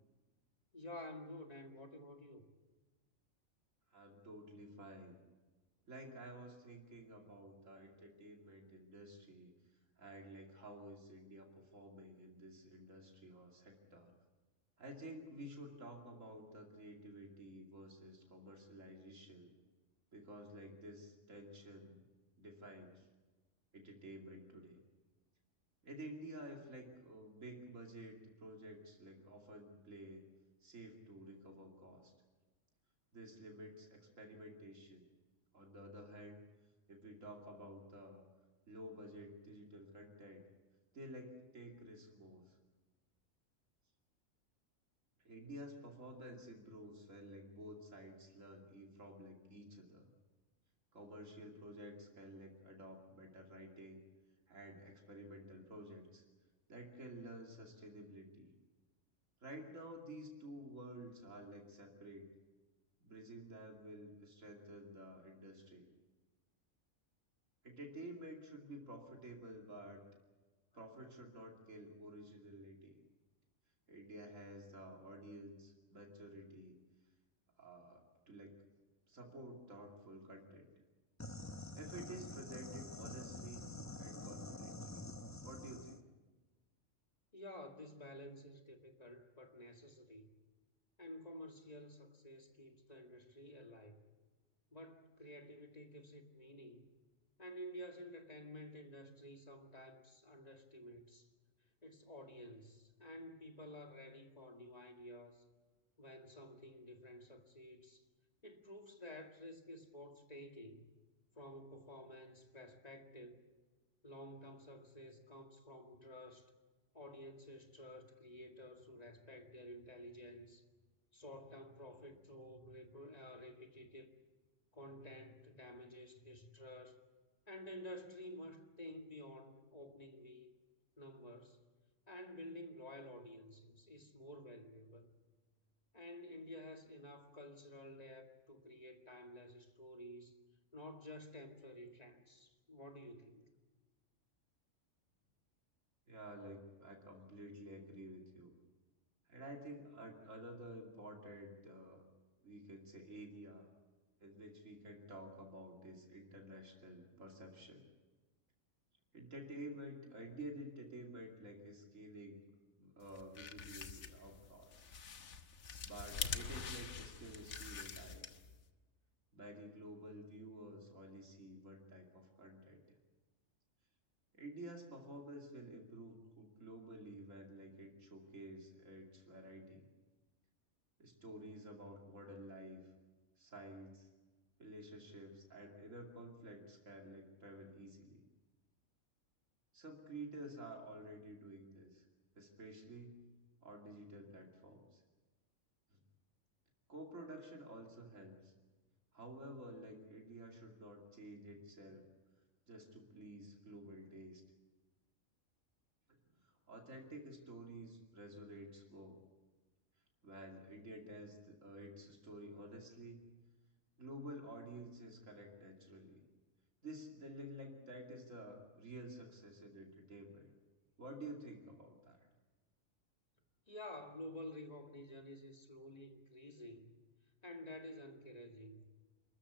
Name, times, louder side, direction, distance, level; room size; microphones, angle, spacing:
voice 1, 0.7-2.4 87.3-90.3 91.0-94.0 94.7-96.8 97.4-101.3 101.8-105.4 106.0-108.0 108.4-110.9 111.4-113.4 114.0-116.5 116.9-120.6 121.1-124.1 124.7-127.0 127.5-130.5 131.0-131.6 132.1-135.1 135.9-140.3 140.7-143.5 223.7-226.9 227.4-228.8, left 1 dB, 30° left, 2.2 m, -52 dB
voice 2, 3.9-5.2 5.9-9.5 10.0-14.1 14.8-19.5 20.1-22.0 22.4-23.1 23.7-24.8 25.8-30.2 30.6-32.1 33.1-35.1 35.5-36.4 36.9-38.2 38.7-40.5 40.9-42.6 45.2-50.1 50.9-54.0 54.5-56.2 56.7-58.5 59.4-62.3 63.0-65.9 67.6-70.0 70.7-73.0 73.9-76.7 77.6-78.5 79.1-80.7 81.7-85.0 85.4-86.0 146.1-148.6 149.3-152.0 152.4-153.7 154.2-157.9 159.1-162.4 162.8-164.7 165.8-168.2 169.3-173.0 174.4-179.9 181.0-182.9 183.4-184.1 184.6-188.2 189.7-192.0 192.3-193.2 193.6-195.0 195.9-196.0 196.9-198.5 199.1-202.0 202.7-204.4 206.4-209.2 210.2-213.3 214.0-216.2 216.8-220.5 221.0-222.3, right 1 dB, 85° right, 3.0 m, -52 dB
sound 1, 81.2-86.0, left 2 dB, 15° left, 0.8 m, -48 dB
sound 2, 163.1-168.6, left 6 dB, 65° left, 1.4 m, -46 dB
28.0 x 14.0 x 9.7 m
omnidirectional pair, 1.3 m